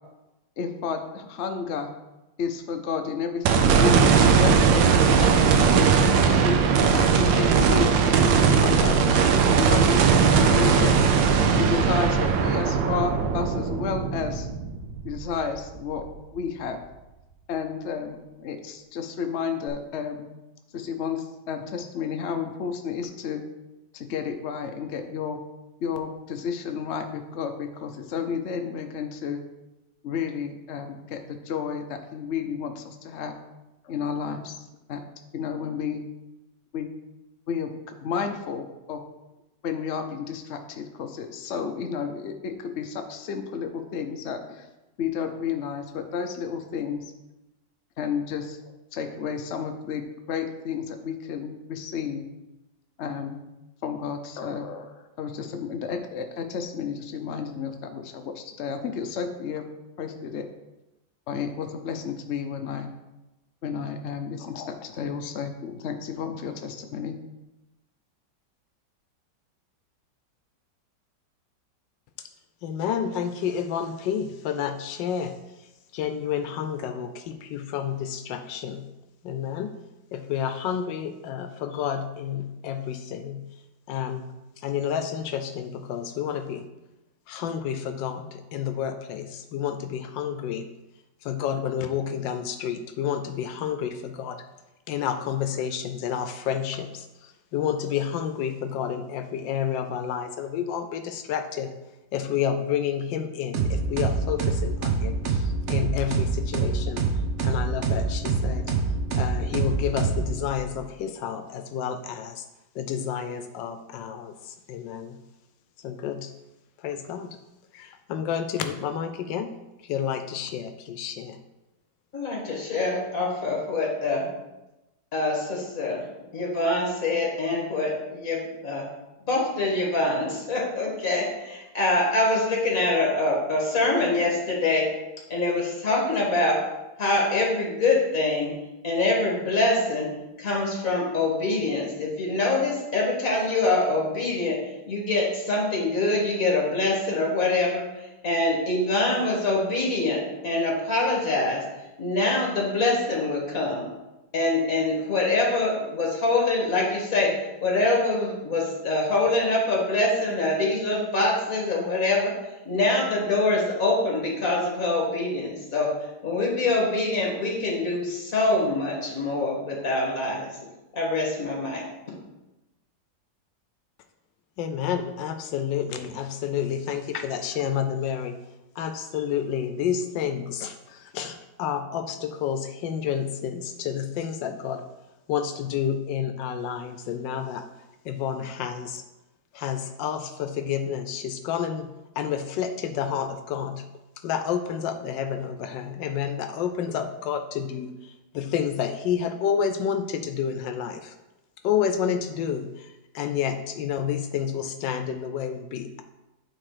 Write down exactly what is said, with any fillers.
if our hunger is for God in everything we do. He desires what He has for us as well as He desires what we have. And um, it's just a reminder, um, Sister Yvonne's um, testimony, how important it is to, to get it right and get your, your position right with God, because it's only then we're going to really um, get the joy that He really wants us to have in our lives. That, you know, when we we we are mindful of when we are being distracted, because it's so, you know, it, it could be such simple little things that we don't realise, but those little things can just take away some of the great things that we can receive um, from God. So I was just a, a, a testimony just reminded me of that, which I watched today. I think it was Sophia posted it, but it was a blessing to me when I when I um, listened to that today also. Thanks, Yvonne, for your testimony. Amen. Thank you, Yvonne P, for that share. Genuine hunger will keep you from distraction. Amen. If we are hungry uh, for God in everything. Um, and you know, that's interesting, because we want to be hungry for God in the workplace. We want to be hungry for God when we're walking down the street. We want to be hungry for God in our conversations, in our friendships. We want to be hungry for God in every area of our lives. And we won't be distracted if we are bringing Him in, if we are focusing on Him in every situation. And I love that she said, uh, He will give us the desires of His heart as well as the desires of ours. Amen. So good. Praise God. I'm going to mute my mic again. If you'd like to share, please share. I'd like to share off of what uh, uh, Sister Yvonne said and what you, uh, both the Yvonnes. Okay. Uh, I was looking at a, a, a sermon yesterday, and it was talking about how every good thing and every blessing comes from obedience. If you notice, every time you are obedient, you get something good, you get a blessing or whatever. And Yvonne was obedient and apologized. Now the blessing will come. And and whatever was holding, like you say, whatever was uh, holding up a blessing, uh, these little boxes or whatever, now the door is open because of her obedience. So when we be obedient, we can do so much more with our lives. I rest my mind. Amen. Absolutely. Absolutely. Thank you for that share, Mother Mary. Absolutely. These things are obstacles, hindrances to the things that God wants to do in our lives. And now that Yvonne has has asked for forgiveness, she's gone and, and reflected the heart of God. That opens up the heaven over her. Amen. That opens up God to do the things that He had always wanted to do in her life. Always wanted to do. And yet, you know, these things will stand in the way, would be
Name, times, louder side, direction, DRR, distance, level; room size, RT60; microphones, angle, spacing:
voice 1, 0.6-1.9 2.4-9.0 9.5-10.9 11.6-14.5 15.0-16.0 16.3-16.8 17.5-20.3 20.7-23.4 23.9-25.4 25.8-29.4 30.0-33.4 33.8-34.6 34.9-35.0 35.3-36.0 36.7-36.9 37.5-37.7 38.0-39.0 39.6-44.7 45.0-47.1 48.0-48.6 48.9-50.0 50.3-52.3 53.0-53.4 53.8-54.9 55.2-59.6 60.0-60.5 61.3-62.9 63.6-67.2, left 6 dB, 70° left, 5 dB, 0.6 m, -31 dB
sound 1, 3.4-15.8 16.2-16.3 19.7-19.8, right 6 dB, 90° right, 1.4 m, -19 dB
voice 2, 72.6-75.3 75.9-78.9 79.2-79.7 80.1-83.4 83.9-86.7 87.3-90.7 91.2-94.4 94.9-101.7 102.1-107.0 107.4-108.7 109.2-112.4 112.7-115.2 115.8-116.3 116.8-117.4 117.7-119.5 119.8-121.4 174.6-178.4 178.8-184.8 185.3-187.6 188.0-189.0 189.5-191.9 192.2-193.8 194.2-201.1 201.6-206.0, left 8 dB, 85° left, 8 dB, 1.3 m, -30 dB
sound 2, 103.5-110.7, right 4 dB, 55° right, 0.8 m, -26 dB
voice 3, 122.1-124.3 125.1-126.0 126.3-128.9 129.3-134.9 135.3-136.6 137.0-138.5 138.8-140.1 140.4-144.6 144.9-147.8 148.2-151.6 152.0-153.9 154.3-157.3 157.6-162.3 162.7-165.9 166.2-170.5 170.9-171.8, left 2 dB, 50° left, -2 dB, 2.3 m, -24 dB
9.0 x 3.7 x 4.9 m, 1.0 s
omnidirectional pair, 1.9 m